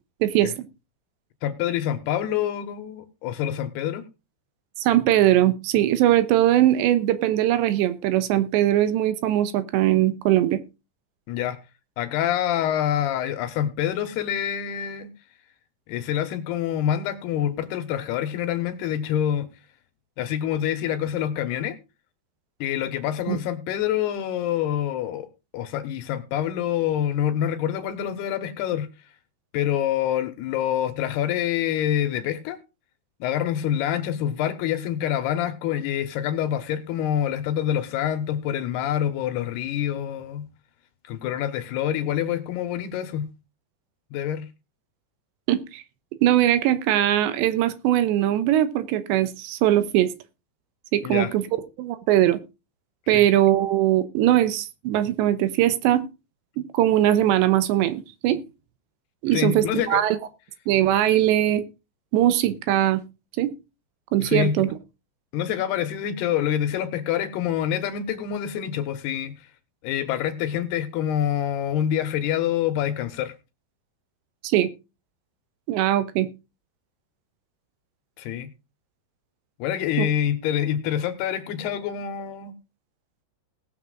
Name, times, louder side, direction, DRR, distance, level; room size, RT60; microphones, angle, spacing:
voice 1, 0.2-0.7 4.8-10.6 23.3-23.4 45.5-45.8 46.2-50.1 50.9-51.5 51.8-52.4 53.1-56.0 56.6-58.4 59.2-60.2 60.7-61.6 62.1-63.0 63.4-63.5 64.1-64.7 74.4-74.7 75.7-76.3 80.0-80.1, right 13 dB, 85° right, 13 dB, 3.2 m, -21 dB
voice 2, 1.4-4.0 11.3-11.6 12.0-15.1 15.9-19.5 20.2-21.8 22.6-25.3 25.5-28.9 29.5-32.6 33.2-40.5 41.1-43.3 44.1-44.5 51.0-51.3 53.1-53.3 59.3-60.0 64.2-64.7 65.3-69.3 69.8-73.3 78.2-78.5 79.6-82.5, left 10 dB, 75° left, 9 dB, 3.0 m, -26 dB
18.5 x 7.0 x 3.8 m, 0.28 s
omnidirectional pair, 5.0 m